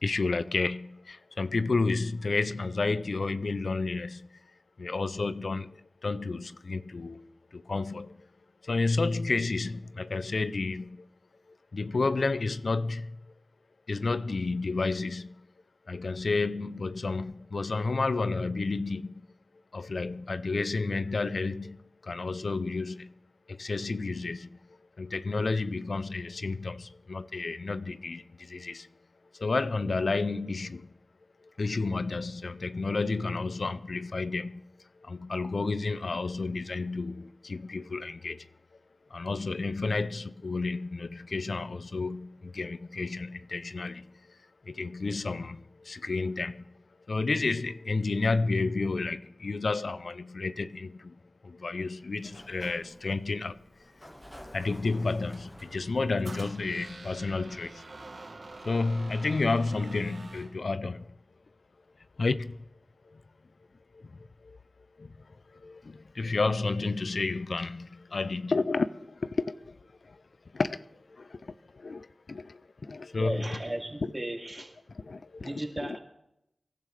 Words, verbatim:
issue like uh, some people with stress, anxiety, or even loneliness may also turn turn to screen to to comfort. So in such cases, I can say the the problem is not is not the devices. I can say, but some but some human vulnerability of like addressing mental health can also reduce excessive usage, and technology becomes a symptoms, not a not the di- diseases. So while underlying issue issue matters, some technology can also amplify them. And algorithms are also designed to keep people engaged. And also infinite scrolling notification are also gamification intentionally. It increase some screen time. So this is engineered behavior like users are manipulated into overuse which uh, strengthen ad- addictive patterns. It is more than just a personal choice. So I think you have something uh, to add on, right? If you have something to say, you can add it. So Yes, I should say digital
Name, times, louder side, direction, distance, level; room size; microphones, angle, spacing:
voice 1, 0.0-4.3 4.8-8.3 8.6-11.1 11.7-13.2 13.9-15.3 15.9-19.3 19.7-23.1 23.5-24.6 25.0-28.9 29.3-30.9 31.6-34.6 35.0-38.5 39.1-44.1 44.7-46.6 47.1-51.2 51.4-53.6 54.5-57.8 58.6-61.2 62.2-62.6 63.1-63.2 63.9-64.6 65.0-65.1 65.5-69.8 70.0-70.2 70.5-73.6 74.0-74.1 74.9-76.0, left 3 dB, 70° left, 0.4 m, -31 dB
Sliding door, 52.1-57.8, equal, 20° left, 1.5 m, -51 dB
Squeak, 55.3-60.6, right 2 dB, 70° right, 2.9 m, -47 dB
voice 2, 73.2-74.7 75.4-76.0, right 1 dB, 30° right, 2.5 m, -36 dB
25.5 x 11.5 x 3.3 m
cardioid pair, 45°, 0 cm